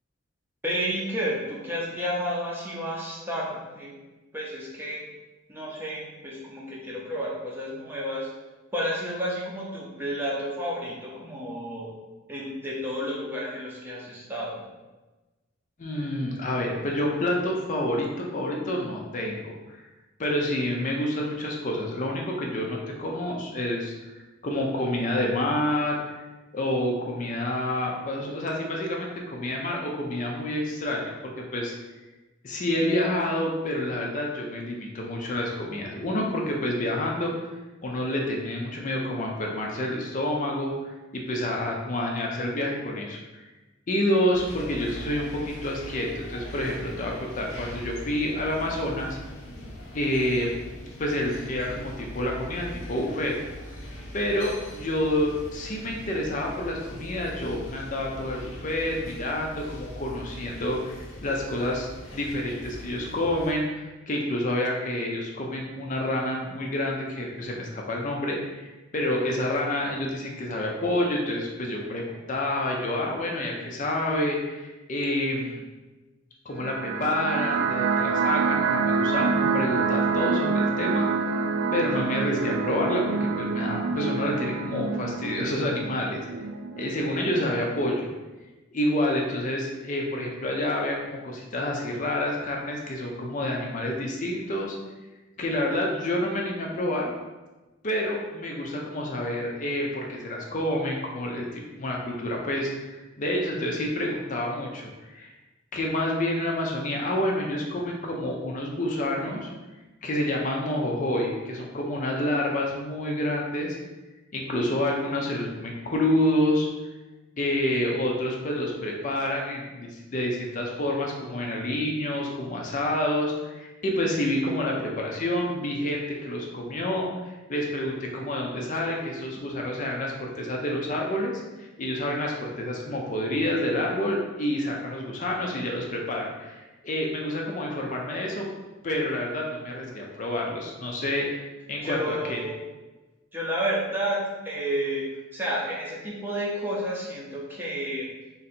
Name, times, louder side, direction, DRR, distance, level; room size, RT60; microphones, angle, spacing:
voice 1, 0.6-3.9 4.3-5.0 5.5-8.3 8.7-11.9 12.3-14.6 141.8-142.6 143.3-148.1, equal, 10° right, -5 dB, 0.7 m, -31 dB
voice 2, 15.8-19.8 20.2-23.9 24.4-26.2 26.5-31.7 32.4-37.3 37.8-43.5 43.9-49.2 49.9-50.5 51.0-53.4 54.1-75.6 76.4-81.4 81.7-86.3 86.8-88.1 88.7-94.8 95.4-97.1 97.8-105.3 105.7-109.5 110.0-113.8 114.3-116.7 117.4-138.5 138.8-142.4, left 1 dB, 40° left, -1 dB, 0.5 m, -28 dB
sound 1, 44.3-63.5, equal, 85° left, 0.8 m, -41 dB
sound 2, 76.6-87.5, right 5 dB, 85° right, 0.3 m, -27 dB
3.7 x 2.7 x 4.2 m, 1.1 s
head